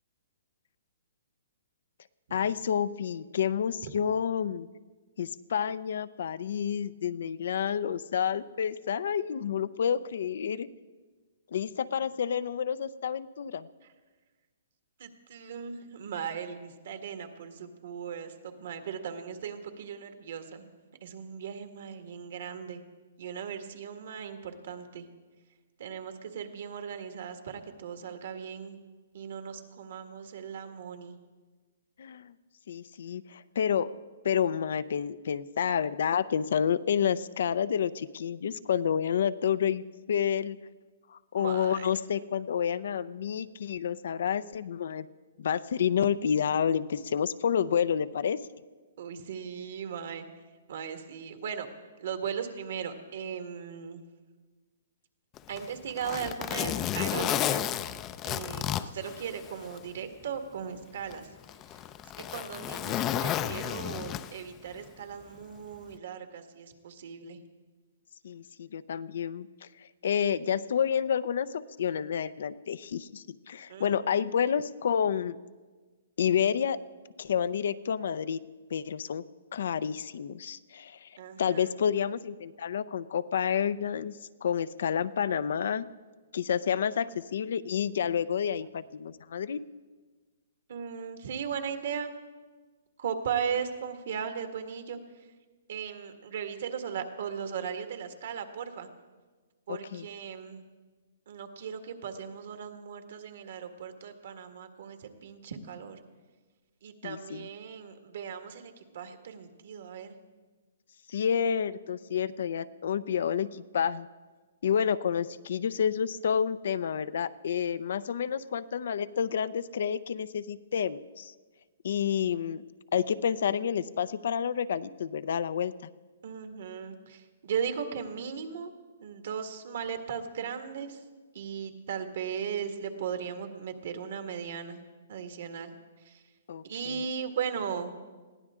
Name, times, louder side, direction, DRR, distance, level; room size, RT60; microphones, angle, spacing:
voice 1, 2.3-4.7 5.2-10.7 11.5-13.7 32.0-32.3 32.7-33.9 34.2-40.6 41.1-45.1 45.4-48.4 68.2-69.7 70.0-75.4 76.2-76.8 77.2-78.4 78.7-79.2 79.5-81.1 81.4-84.1 84.4-85.9 86.3-89.6 99.7-100.1 107.0-107.5 111.1-114.1 114.6-121.3 121.8-122.6 122.9-125.7 136.5-137.0, left 8 dB, 65° left, 15 dB, 0.6 m, -29 dB
voice 2, 15.0-20.7 21.0-22.8 23.2-25.1 25.8-28.8 29.1-31.2 41.4-41.9 49.0-50.3 50.7-51.7 52.0-54.0 55.5-57.7 58.2-61.3 62.2-67.4 73.7-74.1 81.2-81.7 90.7-92.1 93.0-95.0 95.7-98.9 99.7-100.6 101.3-106.0 106.8-110.2 126.2-128.7 129.0-131.0 131.3-134.8 135.1-135.8 136.1-136.2 136.6-138.0, right 7 dB, 60° right, 7 dB, 1.8 m, -37 dB
Zipper (clothing), 55.4-59.8 60.2-60.3 61.1-64.6 65.7-65.9, left 11 dB, 20° left, 0.5 m, -32 dB
21.0 x 15.5 x 3.7 m, 1.4 s
hypercardioid pair, 150°, 0 cm